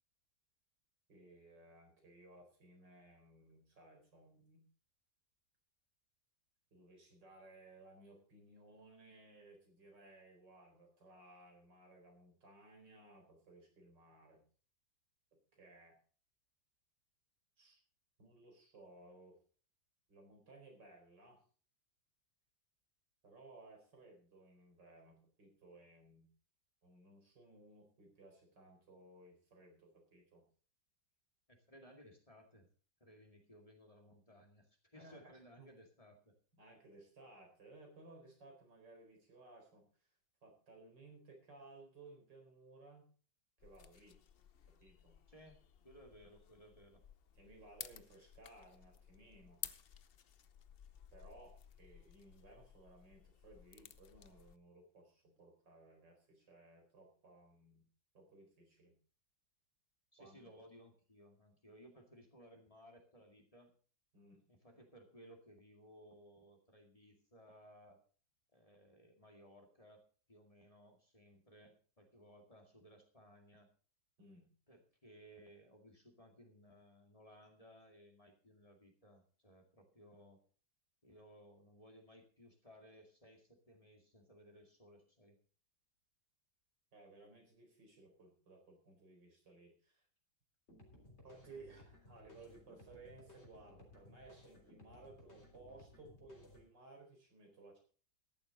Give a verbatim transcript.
e anche io alla fine, mh, sai, insomma, se dovessi dare la mia opinione, ti direi, guarda, tra il mare e la montagna preferisco il mare, perché non lo so, la montagna è bella, però è freddo in inverno, capito? E non non sono uno a cui piace tanto il freddo, capito? È fredda anche d'estate, credimi che io vengo dalla montagna, spesso è fredda anche d'estate. Anche d'estate, eh, però d'estate magari dici, va, sono- fa talmente caldo in pianura che vado lì, capito? Sì, quello è vero, quello è vero. E mi vado a rinfrescare un attimino, però eh, in inverno fa veramente freddo, io quello non, non lo posso sopportare, ragazzi, cioè è troppa, mm, troppo difficile. Sì, sì, lo Quando... odio anch'io, anch'io. Io preferisco avere il mare tutta la vita, Mm, infatti è per quello che vivo tra Ibiza e Maiorca, più o meno sempre, qualche volta al sud della Spagna, mm. perché ho vissuto anche in, eh, in Olanda e mai più nella vita, cioè proprio io non voglio mai più stare sei sette mesi senza vedere il sole, sei. È veramente difficile quel- da quel punto di vista lì. Infatti, a livello di preferenze, guarda, per me è sempre il mare al primo posto, poi dopo il mare ti ci metto la,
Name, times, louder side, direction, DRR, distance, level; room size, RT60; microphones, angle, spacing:
voice 1, 1.1-4.7 6.7-14.4 15.3-16.0 17.6-17.8 18.2-19.4 20.1-21.4 23.2-26.3 26.8-30.5 35.0-35.7 36.5-40.1 40.4-43.1 43.6-44.2 44.7-45.2 47.3-49.6 51.1-57.9 58.1-59.0 60.2-60.5 64.1-64.4 74.2-74.5 86.9-90.1 91.2-97.8, right 2 dB, 85° right, 3 dB, 5.0 m, -60 dB
voice 2, 31.5-32.7 33.0-36.3 45.3-45.6 45.8-47.0 60.1-63.7 64.5-68.0 68.5-70.0 70.3-73.7 74.7-80.4 81.0-85.4, equal, 20° left, 2 dB, 2.2 m, -61 dB
sound 1, 43.6-54.6, left 9 dB, 70° left, 0.5 m, -55 dB
sound 2, 90.7-96.7, left 1 dB, 40° left, 3.7 m, -60 dB
14.0 x 11.0 x 4.0 m, 0.41 s
omnidirectional pair, 1.9 m